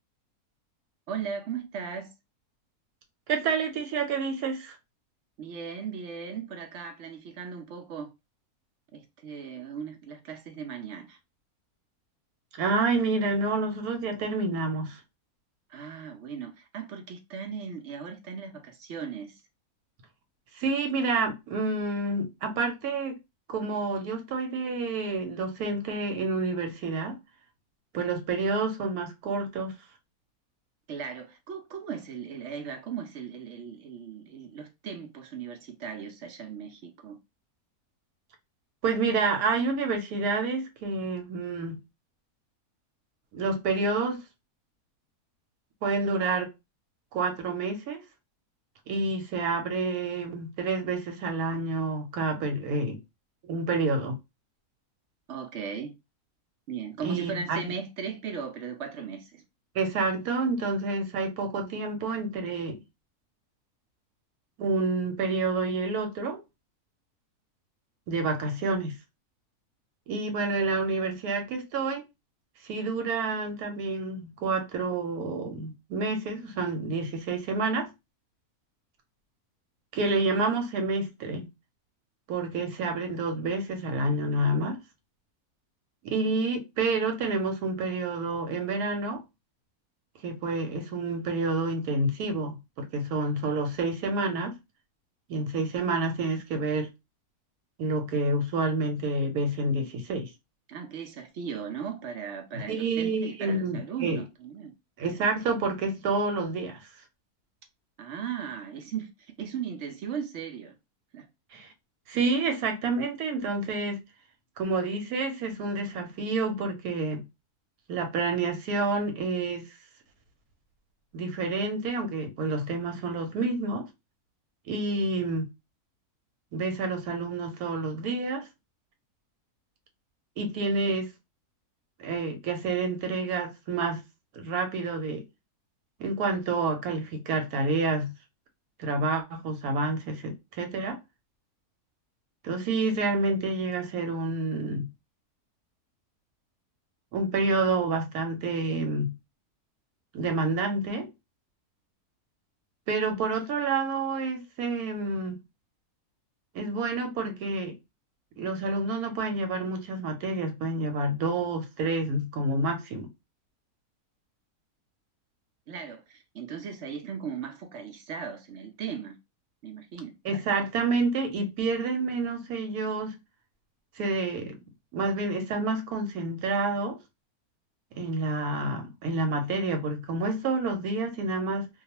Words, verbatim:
Hola, ¿cómo estás? ¿Qué tal, Leticia? ¿Qué dices? Bien, bien, por acá planificando un poco este, unas- las clases de mañana. Ay, mira, no, nosotros ya terminamos. Ah, bueno. Ah, porque están en, eh, ahora están en las vacaciones. Sí, mira, mm, aparte, como yo estoy de docente en universidad, pues los periodos son más cortos. Claro. ¿Cómo, cómo es el, el- ahí va, cómo es el, el- el- el- el- los tempos universitarios allá en México? Pues mira, hay universidades que mm, los periodos pueden durar cuatro meses y se abre tres veces al año cada per- eh, un periodo. Ok, bien. Como si Y fueran hay semestres, pero, pero de cuatro meses. Exacto, entonces hay poco tiempo entre un periodo y el otro de vacaciones. Y bueno, en la universidad que estoy, sí dura también cuatro meses, o sea, dieciséis semanas, que le llamamos semestre, porque se abren dos veces al año nada más. Y, pero tenemos un periodo en verano, que pues es un periodo intensivo, porque son solo seis semanas y en seis semanas tienes que ver lo que usualmente ves en dieciséis. Ah, qué desafío, ¿no? Para, para el docente y Sí, para los alumnos eh, también. exacto, porque es todos los días. Ah, es, es un intensivo en serio. Sí, exactamente. Entonces, como dices, es un desafío porque la planeación es diferente, aunque pues los temas son los mismos, y ves a los alumnos todos los días y tienes eh, que hacer entregas más rápido de en cuanto a calificar tareas, trabajos, avances, etcétera. Entonces sí, realmente llega a ser un, un periodo bastante mm, demandante, pero por otro lado es, em, es bueno porque los alumnos no pueden llevar muchas materias, pueden llevar dos, tres como máximo. Claro, entonces ahí están como más focalizados en el tema, me imagino. Exactamente, y pierden menos ellos, se, más bien están más concentrados en la, en la materia, porque como es todos los días y nada más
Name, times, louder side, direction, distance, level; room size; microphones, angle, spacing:
voice 1, 1.1-2.1 5.4-8.1 8.9-11.2 15.7-19.4 30.9-37.2 55.3-55.9 56.7-59.4 100.7-104.7 108.0-110.8 111.1-111.3 165.7-169.2 169.6-170.1, right 7 dB, 65° right, 0.7 m, -37 dB
voice 2, 3.3-4.8 12.5-15.0 20.5-23.2 23.5-27.2 27.9-29.8 38.8-41.8 43.3-44.2 45.8-46.5 47.1-48.0 48.9-53.0 53.4-54.2 57.0-57.7 59.7-62.8 64.6-66.4 68.1-69.0 70.1-72.0 72.6-77.9 79.9-81.5 82.3-84.8 86.0-89.2 90.2-94.6 95.3-96.9 97.8-100.3 102.5-104.2 105.0-106.8 111.5-111.7 112.1-114.0 114.6-117.2 117.9-119.7 121.1-123.9 124.7-125.5 126.5-128.5 130.4-131.1 132.0-134.0 134.3-135.2 136.0-138.1 138.8-141.0 142.4-144.9 147.1-149.1 150.1-151.1 152.9-155.4 156.5-157.8 158.4-163.1 170.2-173.2 174.0-174.6 174.9-177.0 177.9-181.7, right 3 dB, 85° right, 1.1 m, -28 dB
2.4 x 2.3 x 2.8 m
omnidirectional pair, 1.6 m